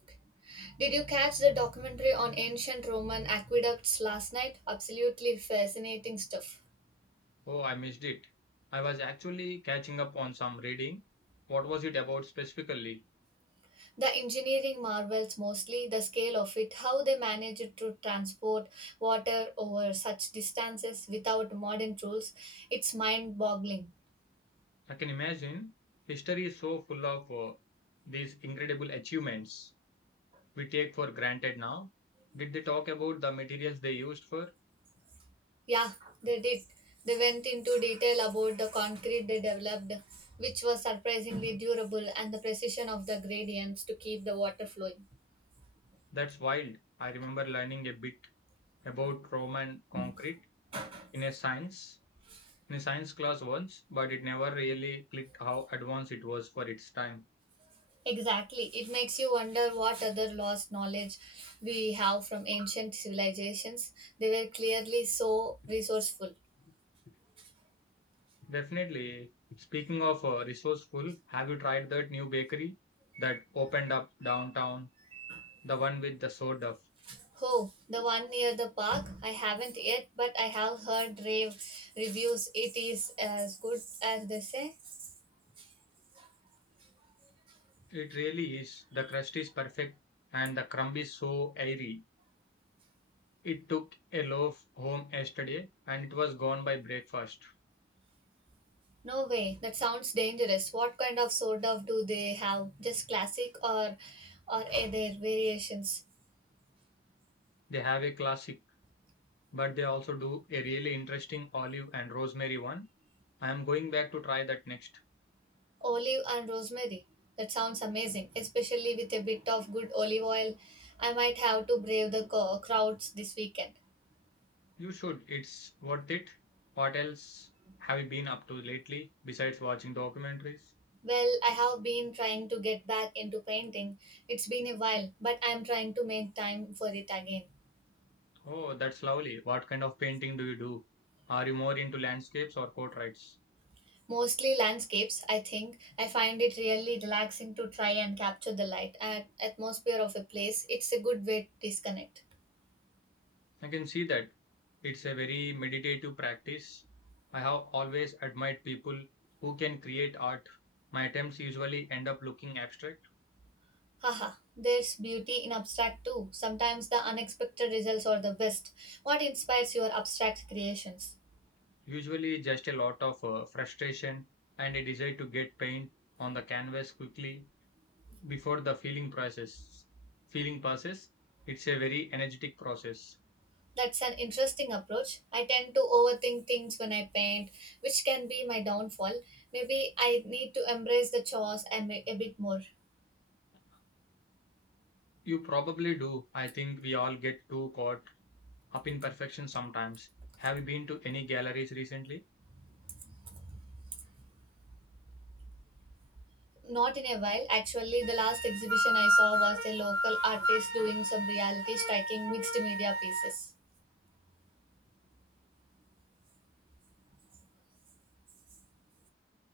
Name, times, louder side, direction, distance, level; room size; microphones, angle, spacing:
voice 1, 0.5-6.5 13.8-23.9 35.7-36.6 37.0-40.0 40.4-44.9 49.9-50.1 50.7-51.1 52.3-52.4 58.1-66.3 73.1-73.4 74.3-74.4 75.1-75.6 77.4-84.7 99.0-106.0 115.8-117.0 117.4-123.7 131.0-137.5 144.1-152.1 164.0-171.1 183.8-192.7 203.3-203.6 206.6-213.5, right 1 dB, 30° right, 0.6 m, -33 dB
voice 2, 7.5-8.2 8.7-11.0 11.5-13.0 24.9-25.7 26.1-27.5 28.1-29.7 30.6-31.9 32.3-34.5 46.1-48.1 48.8-50.4 51.1-52.0 52.7-57.2 68.5-69.3 69.7-72.7 73.2-74.9 75.6-76.8 87.9-89.9 90.3-92.0 93.4-97.5 107.7-108.6 109.5-112.9 113.4-114.9 124.8-126.3 126.8-127.5 127.8-130.6 138.4-140.8 141.3-143.3 153.6-154.3 154.8-156.8 157.3-159.1 159.4-160.6 160.9-162.9 171.9-174.2 174.6-175.9 176.2-177.5 178.2-179.8 180.3-181.1 181.5-183.1 195.3-198.0 198.7-200.1 200.4-202.2, left 4 dB, 65° left, 0.6 m, -35 dB
sound 1, 208.0-213.3, equal, 70° right, 0.6 m, -31 dB
2.7 x 2.3 x 3.0 m
head